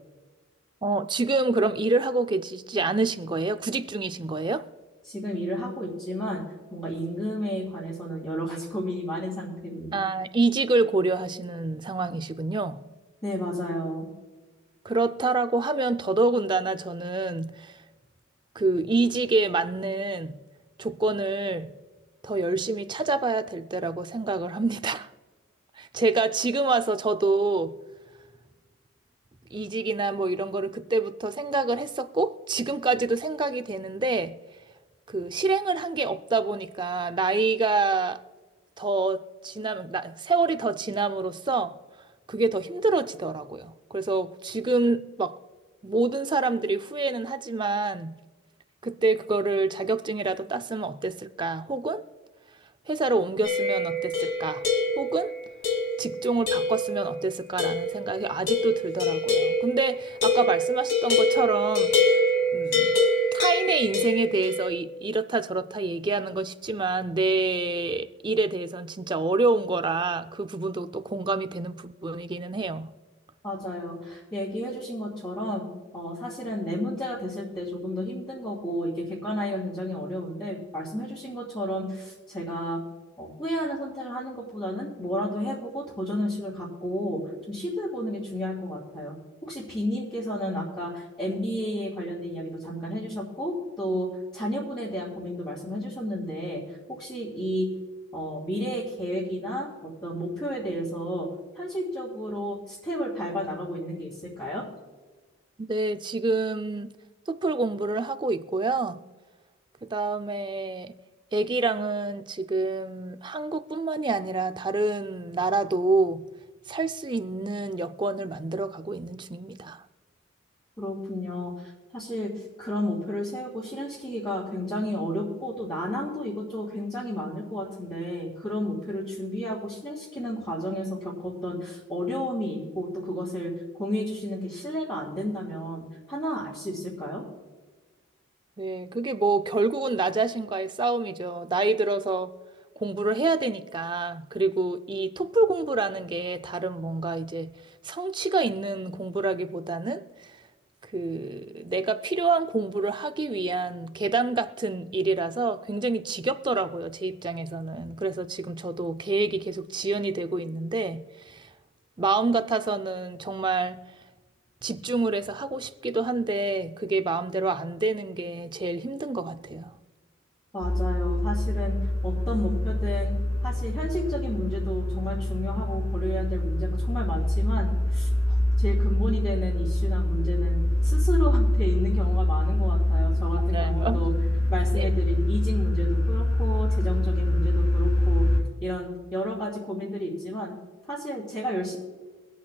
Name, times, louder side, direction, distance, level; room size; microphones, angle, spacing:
voice 1, 0.8-4.6 9.9-12.8 14.8-17.8 18.6-20.3 20.8-21.7 22.2-25.1 25.8-27.7 29.5-34.4 35.1-38.2 38.8-41.7 42.3-45.3 45.8-48.2 48.8-52.0 52.9-54.6 55.0-55.3 56.0-62.2 62.5-62.9 63.3-72.9 105.6-106.9 107.3-109.0 109.8-110.9 111.3-116.2 116.7-119.8 138.6-142.3 142.8-147.5 147.8-150.0 150.9-161.5 162.0-163.8 164.6-169.7 183.5-184.0 184.8-184.9, right 3 dB, 20° right, 0.4 m, -27 dB
voice 2, 5.1-6.4 6.7-10.0 13.2-14.1 73.4-75.7 75.9-82.8 83.2-89.2 89.4-97.7 98.1-101.3 101.5-104.1 104.4-104.7 120.8-133.5 133.8-137.2 170.5-171.7 172.0-184.1 184.5-188.2 188.6-190.6 190.9-191.8, equal, 20° left, 2.6 m, -32 dB
sound 1, 53.4-55.2 55.6-56.1 56.5-57.1 57.6-58.0 58.5-64.7, left 2 dB, 65° left, 2.0 m, -24 dB
sound 2, 170.6-188.4, left 1 dB, 40° left, 4.1 m, -24 dB
24.5 x 8.4 x 2.3 m
head